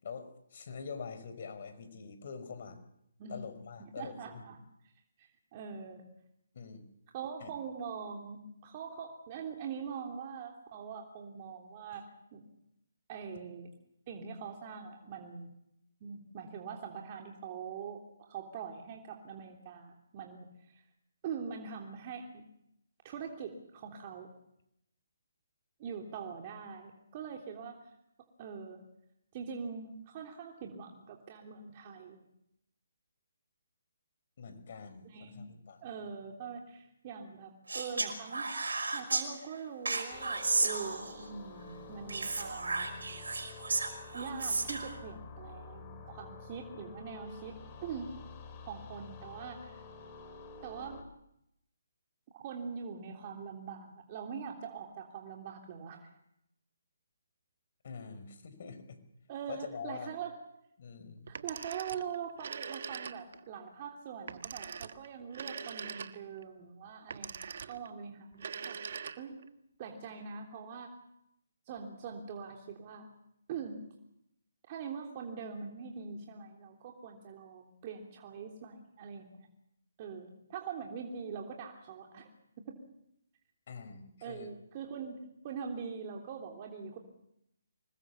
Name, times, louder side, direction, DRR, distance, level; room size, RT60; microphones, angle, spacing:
voice 1, 0.0-2.8 3.3-4.4 6.5-6.8 7.4-7.5 34.4-35.8 57.8-59.0 59.5-60.1 60.8-61.3 83.7-84.5, left 5 dB, 55° left, 10 dB, 5.4 m, -45 dB
voice 2, 4.0-4.6 5.2-6.1 7.1-12.1 12.3-12.4 13.1-13.7 14.1-15.5 16.0-20.5 21.2-22.4 23.0-24.3 25.8-27.8 28.4-28.8 29.3-32.2 35.0-35.5 35.8-43.0 44.1-47.5 47.8-48.1 48.7-49.6 50.6-51.0 52.4-56.1 59.3-60.3 61.3-68.8 69.2-69.4 69.8-70.9 71.7-73.1 73.5-73.8 74.7-79.5 80.0-82.3 82.6-82.8 84.2-85.2 85.4-87.0, right 6 dB, 35° right, 1 dB, 3.3 m, -43 dB
Speech, 37.7-39.3 39.9-41.3 42.1-45.0, right 3 dB, 80° right, 5.7 m, -33 dB
sound 1, 40.1-51.0, left 4 dB, 30° left, 4.7 m, -49 dB
Telephone, 61.3-63.5 64.3-66.4 67.1-67.9 68.3-69.5, right 6 dB, 60° right, 1.4 m, -42 dB
26.0 x 20.5 x 7.3 m, 0.79 s
figure-of-eight pair, 150°, 0 cm